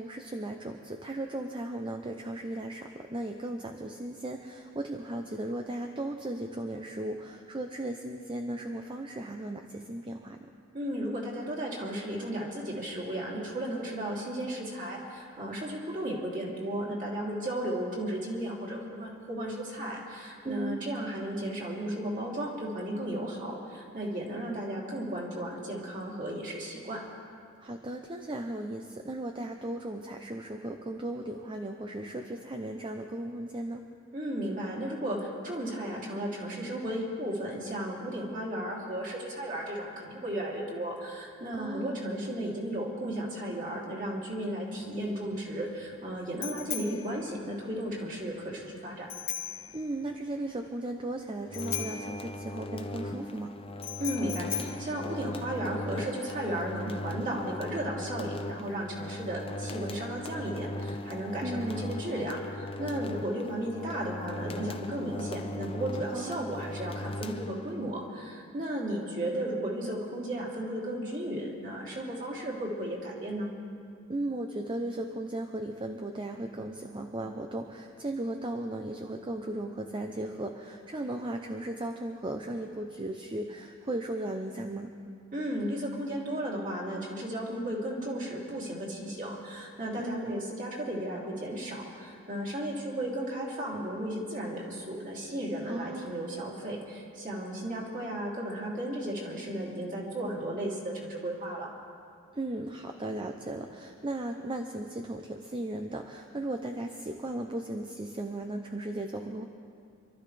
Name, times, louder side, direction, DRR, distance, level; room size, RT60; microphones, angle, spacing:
voice 1, 0.0-10.5 20.4-20.8 27.6-33.9 41.5-42.0 49.7-53.5 61.4-61.9 66.1-66.5 74.1-84.9 90.0-90.4 95.7-96.2 102.3-109.4, right 1 dB, 25° right, 4 dB, 0.6 m, -36 dB
voice 2, 10.7-27.0 34.1-49.1 54.0-73.5 85.3-101.7, right 1 dB, 40° right, -4 dB, 3.2 m, -34 dB
Bicycle bell, 44.7-55.9, left 9 dB, 80° left, 2.2 m, -40 dB
sound 1, 51.5-67.9, left 1 dB, 30° left, 0.7 m, -39 dB
27.0 x 13.0 x 3.4 m, 2.3 s
head